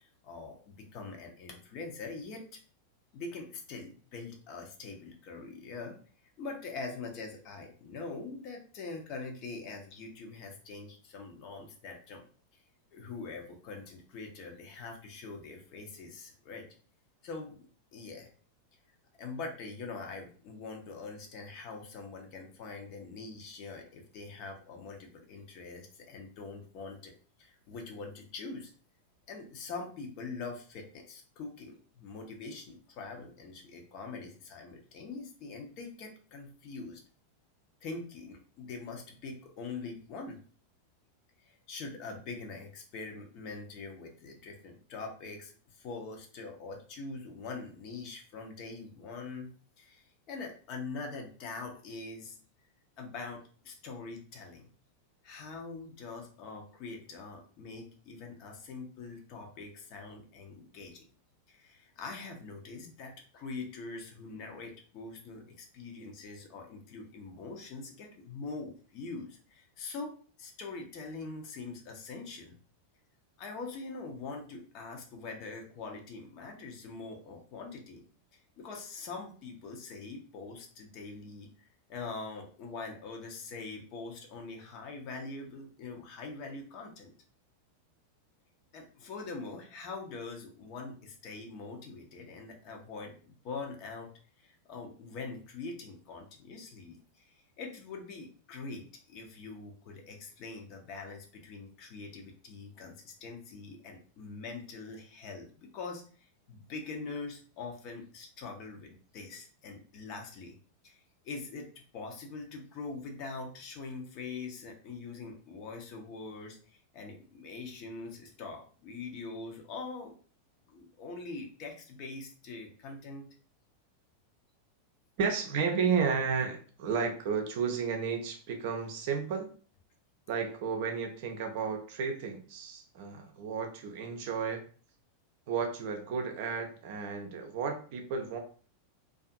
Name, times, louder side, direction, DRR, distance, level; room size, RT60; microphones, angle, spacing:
voice 1, 0.0-2.6 3.1-6.0 6.4-12.2 12.9-16.7 17.2-17.6 17.9-18.3 19.2-27.1 27.4-28.7 29.3-37.0 37.8-40.4 41.4-49.5 49.8-52.4 53.0-54.7 55.2-61.0 61.5-70.1 70.4-72.6 73.4-78.0 78.3-87.1 88.7-94.1 94.4-110.5 110.8-111.7 111.9-120.1 120.7-123.3, left 3 dB, 40° left, 2 dB, 0.6 m, -43 dB
voice 2, 125.2-129.5 130.3-134.6 135.5-138.4, right 5 dB, 50° right, 3 dB, 0.5 m, -32 dB
2.5 x 2.4 x 2.5 m, 0.41 s
figure-of-eight pair, 90°, 0 cm